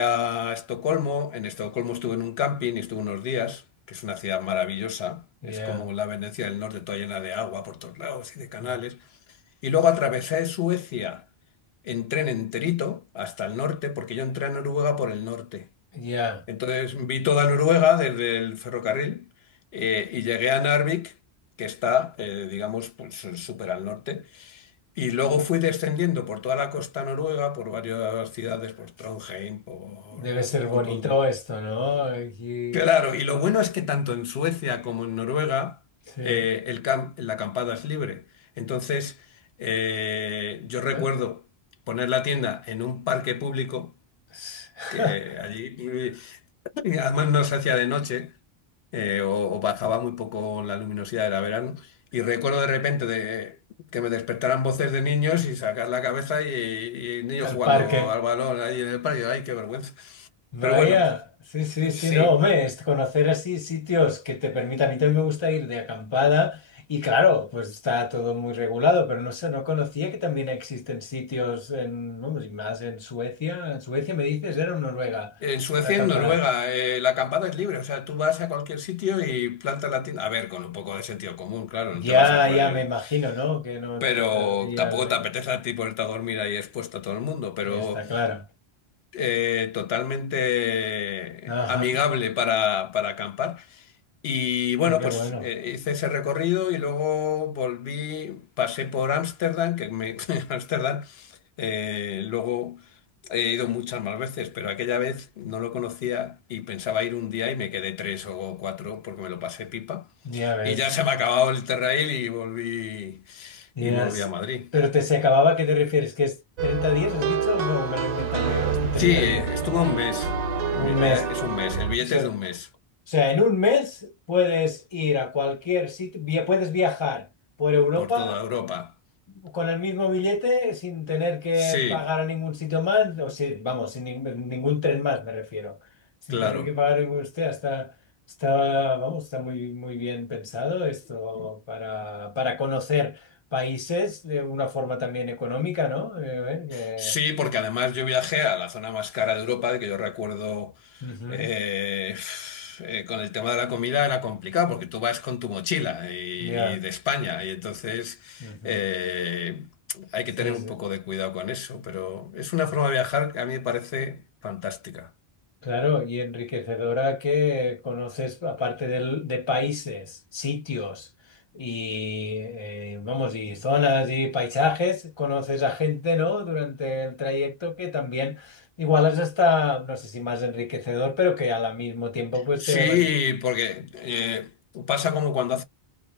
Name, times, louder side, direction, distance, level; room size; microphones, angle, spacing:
voice 1, 0.0-3.6 3.9-9.0 9.6-11.2 11.8-15.7 16.5-19.3 19.7-21.1 21.6-24.7 25.0-31.1 32.7-35.8 36.2-38.2 38.6-39.2 39.6-41.4 41.9-43.9 44.9-46.4 46.7-48.3 48.9-53.6 53.9-60.3 60.6-61.0 61.9-62.3 75.4-82.8 84.0-88.1 89.1-93.8 94.2-101.3 101.6-102.8 103.3-110.1 110.3-114.7 119.0-120.3 120.7-122.6 128.0-128.9 131.6-132.0 136.3-136.7 141.4-141.5 146.7-159.7 159.9-165.1 182.6-185.6, left 8 dB, 75° left, 0.9 m, -27 dB
voice 2, 5.4-5.9 8.6-8.8 15.9-16.4 30.1-32.9 36.2-36.4 40.9-41.1 44.3-45.3 57.4-58.1 60.5-61.2 61.5-75.3 75.8-76.3 82.0-84.0 84.3-85.1 87.7-88.4 91.5-92.0 94.8-95.4 110.2-110.8 113.8-114.2 114.7-119.4 120.8-121.3 122.0-122.3 123.1-127.3 127.6-128.4 129.4-135.8 136.3-137.9 138.4-143.2 143.5-147.2 151.0-151.5 156.4-156.8 158.4-158.8 160.4-160.7 165.6-171.1 171.5-183.1, left 5 dB, 35° left, 0.5 m, -25 dB
sound 1, 116.6-122.0, right 6 dB, 55° right, 0.5 m, -27 dB
2.2 x 2.1 x 2.9 m
omnidirectional pair, 1.0 m